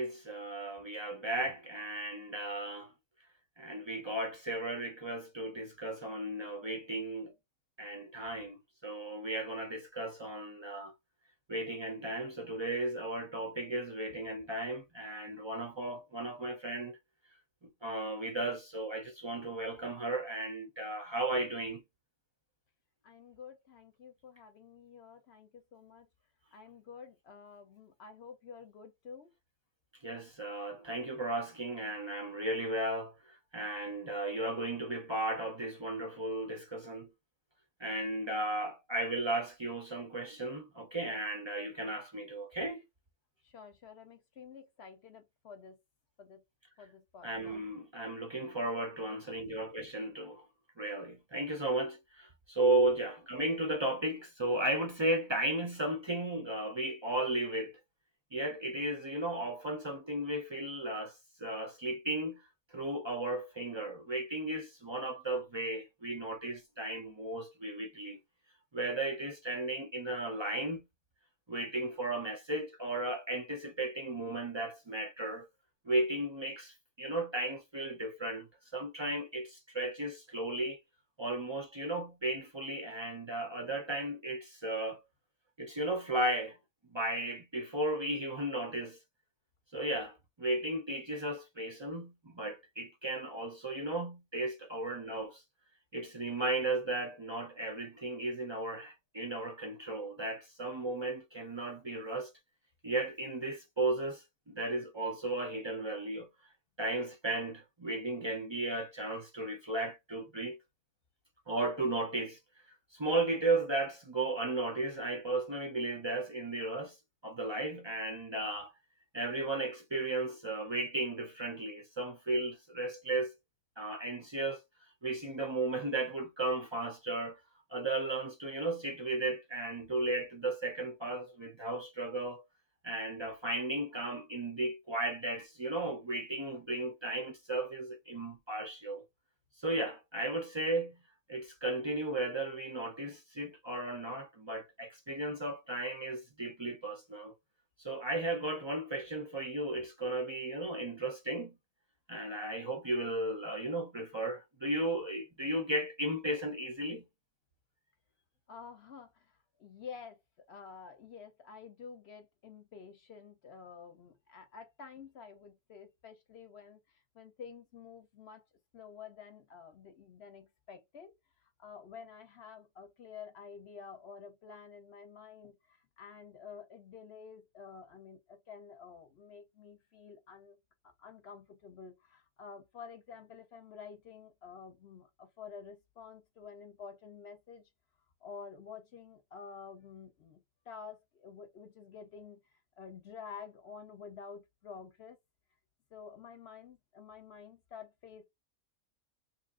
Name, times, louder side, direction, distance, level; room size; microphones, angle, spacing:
voice 1, 0.0-2.9 3.6-7.3 7.8-10.9 11.5-17.0 17.6-21.8 30.0-37.1 37.8-42.8 47.2-50.4 50.8-57.8 58.3-62.4 62.7-68.2 68.7-70.8 71.5-75.5 75.9-80.8 81.2-85.0 85.6-86.6 86.9-89.0 89.7-95.4 95.9-102.3 102.8-106.3 106.8-110.6 111.5-112.4 112.9-117.0 117.2-118.7 119.1-123.3 123.8-124.6 125.0-127.4 127.7-132.4 132.8-139.0 139.6-141.0 141.3-147.3 147.8-151.6 152.1-157.0, right 2 dB, 45° right, 0.3 m, -35 dB
voice 2, 23.0-26.1 26.5-29.3 43.4-45.8 46.2-46.4 46.8-47.6 158.5-159.3 159.6-160.2 160.5-166.8 167.1-168.4 168.7-171.1 171.6-180.6 181.0-187.6 188.2-192.4 192.8-195.2 195.9-198.2, left 6 dB, 55° left, 0.8 m, -50 dB
3.2 x 2.5 x 3.6 m
omnidirectional pair, 1.5 m